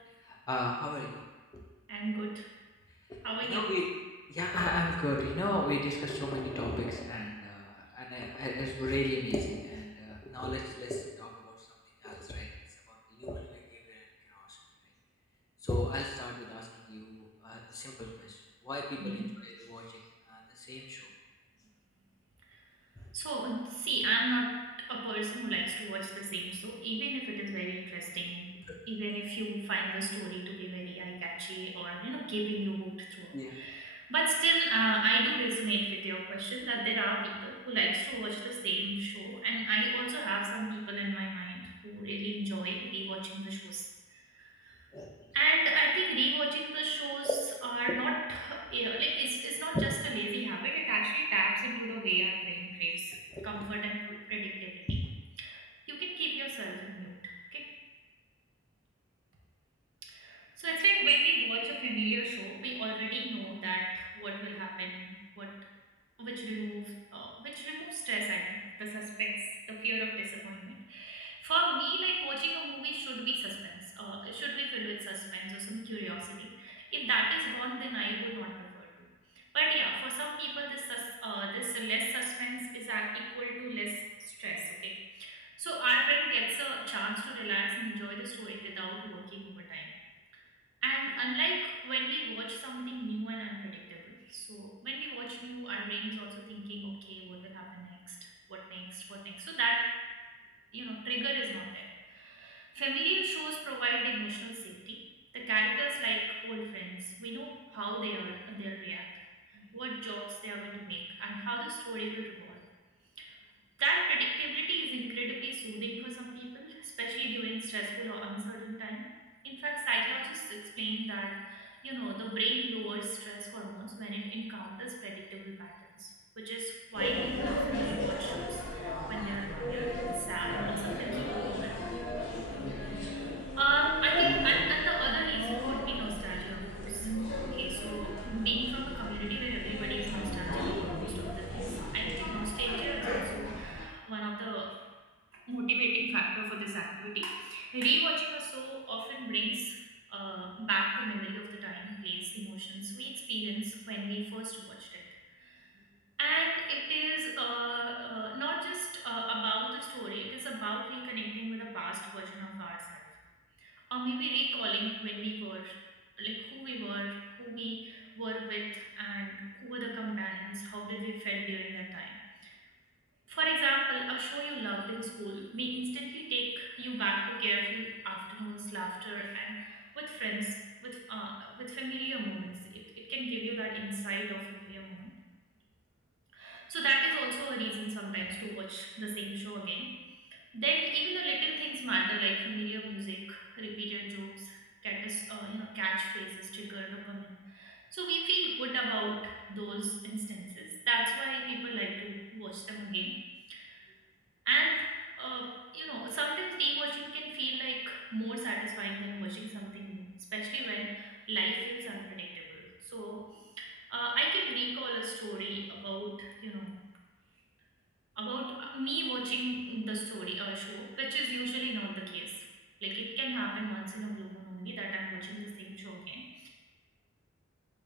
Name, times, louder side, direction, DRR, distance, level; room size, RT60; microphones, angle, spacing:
voice 1, 0.3-1.2 3.4-3.9 4.3-11.5 12.0-12.5 12.9-14.0 14.3-14.5 15.6-19.8 20.3-21.0 33.3-33.6 44.9-45.1 47.2-47.3 49.7-49.8 54.9-55.0, left 1 dB, 20° left, 0 dB, 0.4 m, -36 dB
voice 2, 1.9-2.5 3.2-3.7 19.0-19.4 23.1-24.6 24.9-28.6 28.9-43.8 44.1-44.7 45.3-47.3 47.6-53.2 53.4-54.8 55.4-57.1 57.5-57.7 60.1-65.5 66.2-79.1 79.5-84.0 84.2-89.9 90.8-98.2 98.5-99.9 100.7-105.0 105.3-109.1 109.5-112.6 113.2-113.3 113.8-119.1 119.4-126.1 126.4-130.0 130.3-131.7 133.0-137.1 137.5-141.6 141.9-144.7 145.3-149.8 150.1-155.0 155.4-155.7 156.2-163.0 163.6-165.8 166.2-172.2 172.4-172.6 173.3-180.5 180.8-185.1 186.3-189.9 190.5-203.2 203.5-203.9 204.5-216.8 218.2-222.3 222.8-226.5, right 3 dB, 75° right, 0 dB, 0.5 m, -34 dB
sound 1, 126.9-143.8, left 1 dB, 70° left, 0.7 m, -36 dB
3.6 x 2.5 x 3.2 m, 1.2 s
head